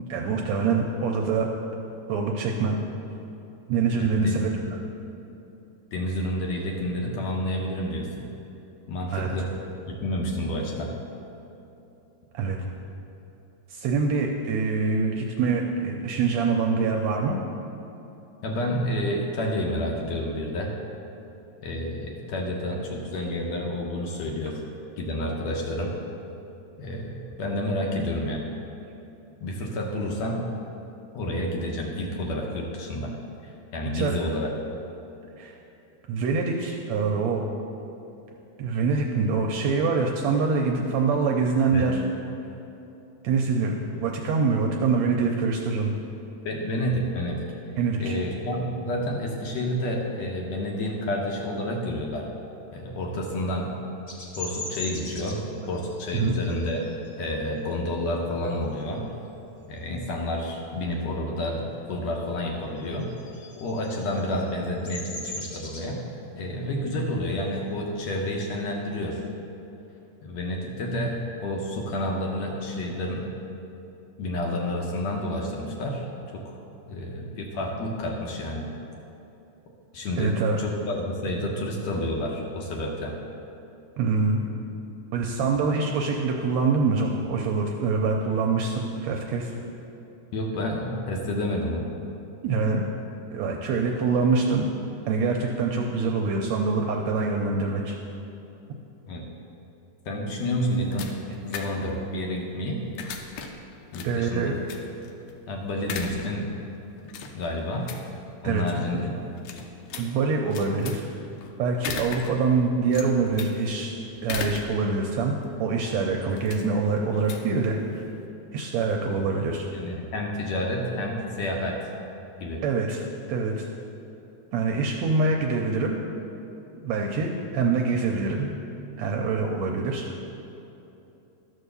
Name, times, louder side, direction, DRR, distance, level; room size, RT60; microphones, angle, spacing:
voice 1, 0.1-1.5 2.1-2.8 3.7-4.5 9.1-9.3 12.3-12.6 13.7-17.4 33.9-34.1 35.4-35.6 36.1-37.4 38.6-42.0 43.2-45.9 47.8-48.2 56.1-56.3 71.0-71.1 80.2-80.6 84.0-84.4 85.1-89.5 92.4-92.8 93.3-94.7 95.1-98.0 104.0-104.5 108.4-108.8 110.0-111.0 111.6-114.0 114.2-118.0 118.5-119.7 122.6-123.7 124.5-126.0 126.8-128.5 129.0-130.1, right 4 dB, 80° right, 1 dB, 1.6 m, -25 dB
voice 2, 4.0-4.6 5.9-8.2 8.9-9.5 9.9-10.9 18.4-20.7 21.6-24.6 25.0-25.9 26.8-28.5 29.4-30.4 31.1-33.1 33.4-34.5 41.7-41.8 43.9-44.0 46.5-47.4 48.0-52.3 52.7-53.7 54.4-56.8 57.2-59.0 59.7-61.6 61.9-63.1 63.6-66.0 66.4-69.2 70.2-73.2 74.2-76.0 76.3-76.5 76.9-78.7 79.9-83.1 90.3-91.9 99.1-99.2 100.1-101.1 101.4-102.8 103.9-104.5 105.5-106.5 107.3-107.9 108.4-109.2 119.7-121.8 122.4-122.6, left 1 dB, 70° left, -1 dB, 1.9 m, -29 dB
Bird vocalization bird call bird song, 54.1-59.3 59.7-60.0 60.3-61.6 61.8-69.2, left 2 dB, 50° left, 1.9 m, -41 dB
sound 1, 100.3-118.3, left 5 dB, 90° left, 2.2 m, -40 dB
12.5 x 4.7 x 6.7 m, 3.0 s
omnidirectional pair, 3.6 m